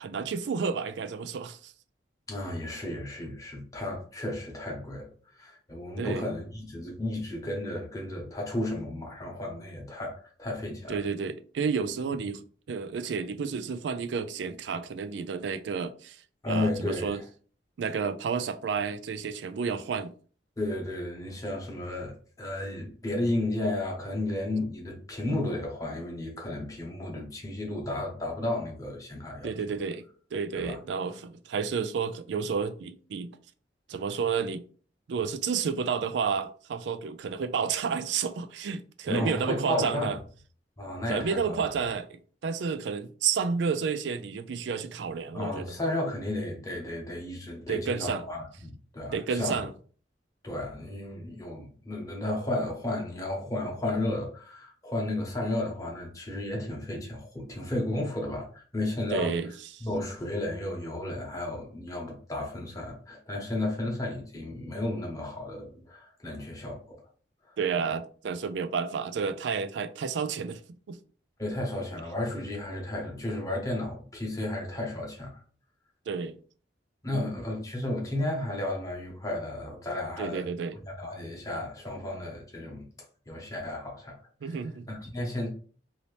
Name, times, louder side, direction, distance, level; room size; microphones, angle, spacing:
voice 1, 0.0-1.7 6.0-6.2 10.9-16.2 16.5-17.2 17.8-20.1 29.4-30.0 30.3-33.3 33.9-34.6 35.1-40.2 41.1-45.6 47.7-48.2 49.1-49.7 59.1-59.9 67.6-70.6 70.9-71.0 76.1-76.4 77.1-77.3 80.2-80.8 84.4-84.9, right 6 dB, 75° right, 0.4 m, -31 dB
voice 2, 2.3-5.1 5.3-11.0 16.4-17.2 20.6-29.5 30.5-30.8 39.1-40.2 40.8-41.4 45.3-49.6 50.4-59.3 59.8-67.0 67.5-67.6 71.4-75.3 77.0-80.5 80.9-82.9 83.3-85.5, left 1 dB, 20° left, 1.0 m, -33 dB
2.8 x 2.7 x 3.2 m
head